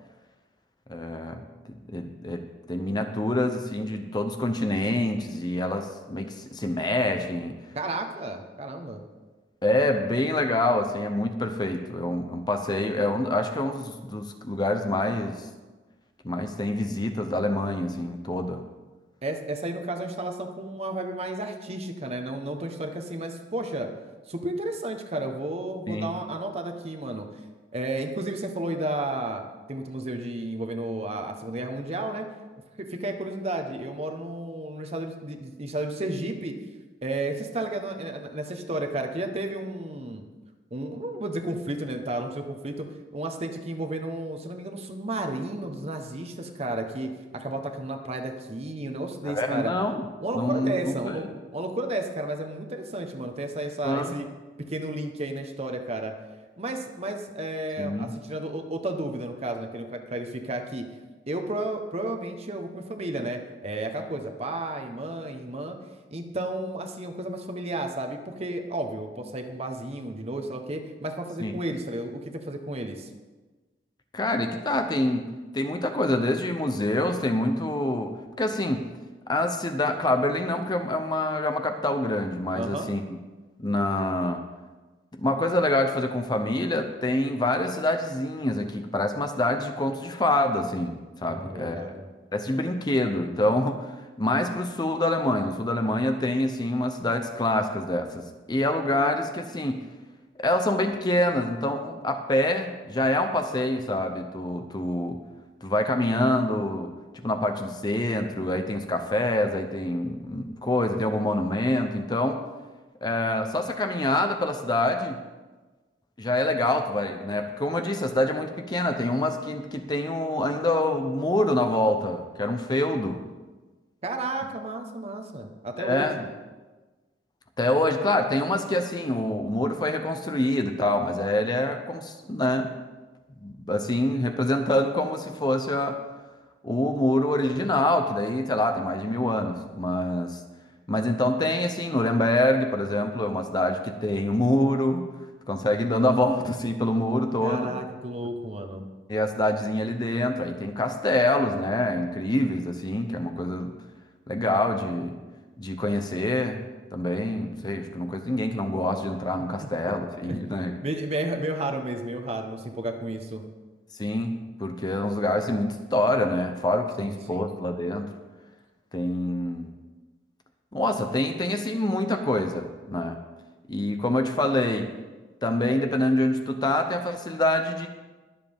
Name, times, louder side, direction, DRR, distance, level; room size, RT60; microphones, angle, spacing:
voice 1, 0.9-7.6 9.6-15.4 16.2-18.6 25.9-26.1 49.2-50.1 50.3-51.2 53.8-54.1 57.8-58.1 71.4-71.5 74.1-75.2 75.5-78.1 78.4-78.8 79.3-83.0 83.6-84.4 85.2-91.9 92.3-99.8 100.4-105.2 105.6-106.9 107.2-112.4 113.0-115.2 116.2-123.2 125.8-126.2 127.6-132.7 133.4-136.0 136.6-140.4 140.9-145.1 145.5-147.8 149.1-153.7 154.3-155.1 155.6-156.6 156.9-160.8 164.0-168.1 168.9-169.7 170.7-173.2 173.7-174.9 175.4-177.9, left 1 dB, 25° left, 6 dB, 0.7 m, -26 dB
voice 2, 7.7-9.0 19.2-23.9 24.3-27.3 27.7-29.4 29.7-32.2 32.8-36.6 37.0-40.2 40.7-42.9 43.1-49.7 50.2-54.3 54.7-56.1 56.6-60.9 61.3-65.8 66.1-73.1 82.5-82.9 91.3-92.1 124.0-126.2 147.4-148.8 159.6-159.7 160.2-160.3 160.8-163.4 167.0-167.5, right 1 dB, 35° right, 5 dB, 1.1 m, -32 dB
21.0 x 7.5 x 3.6 m, 1.2 s
head